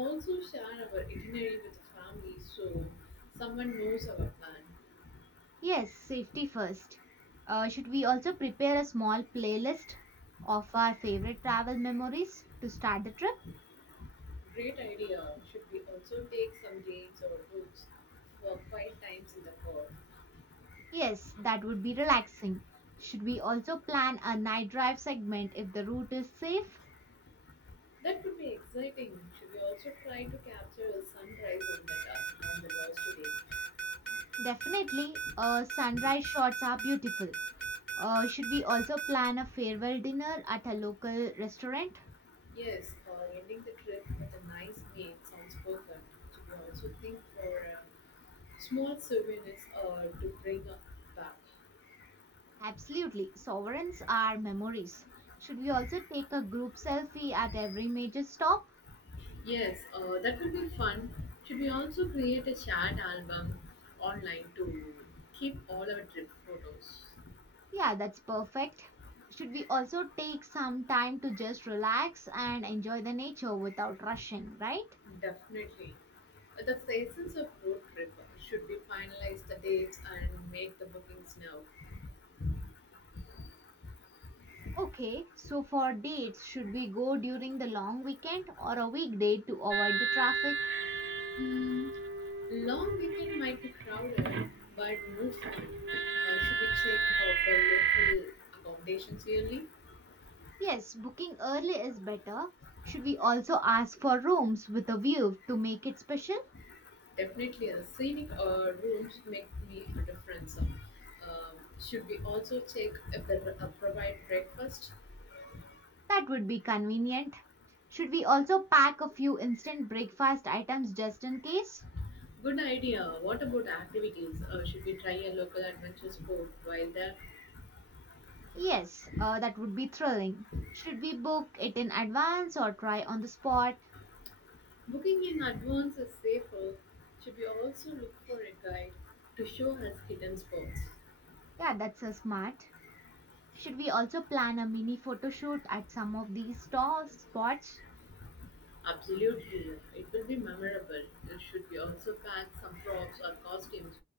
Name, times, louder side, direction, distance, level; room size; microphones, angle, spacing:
voice 1, 0.0-1.6 2.1-2.3 2.6-2.9 3.4-4.5 14.6-15.3 15.9-17.6 18.4-19.2 19.6-19.9 28.0-29.2 29.5-29.7 30.0-31.8 32.1-33.3 42.6-45.1 45.7-45.8 46.5-46.6 47.0-47.8 48.7-49.4 49.7-50.7 51.2-51.3 59.4-61.1 61.5-63.6 64.0-64.9 65.4-66.0 66.5-66.6 75.1-75.9 76.7-78.0 78.5-79.4 79.6-80.7 81.4-81.5 82.4-82.6 91.4-91.9 92.5-93.6 93.9-94.3 94.8-95.7 96.2-98.3 98.6-99.6 107.2-109.8 110.3-110.7 111.2-111.5 111.8-114.7 115.3-115.5 122.4-127.1 129.1-129.2 130.5-130.6 134.9-136.7 137.4-138.9 139.4-140.7 148.8-151.0 151.5-151.9 152.2-153.9, left 3 dB, 75° left, 0.8 m, -37 dB
voice 2, 5.6-6.8 7.5-10.0 10.4-13.4 20.9-22.6 23.0-26.8 34.4-37.3 38.0-42.0 52.6-55.0 55.4-58.6 67.7-68.9 69.3-74.8 84.8-90.6 100.6-102.5 102.9-106.4 116.1-117.4 117.9-121.8 128.5-130.4 130.8-133.7 141.6-142.7 143.6-147.1 147.3-147.8, right 2 dB, 15° right, 0.4 m, -33 dB
Mini Airplane Alarm, 31.6-39.3, right 6 dB, 5° left, 1.2 m, -37 dB
sound 1, 89.7-94.5 94.9-98.1, right 6 dB, 85° right, 0.4 m, -32 dB
2.8 x 2.3 x 2.6 m
head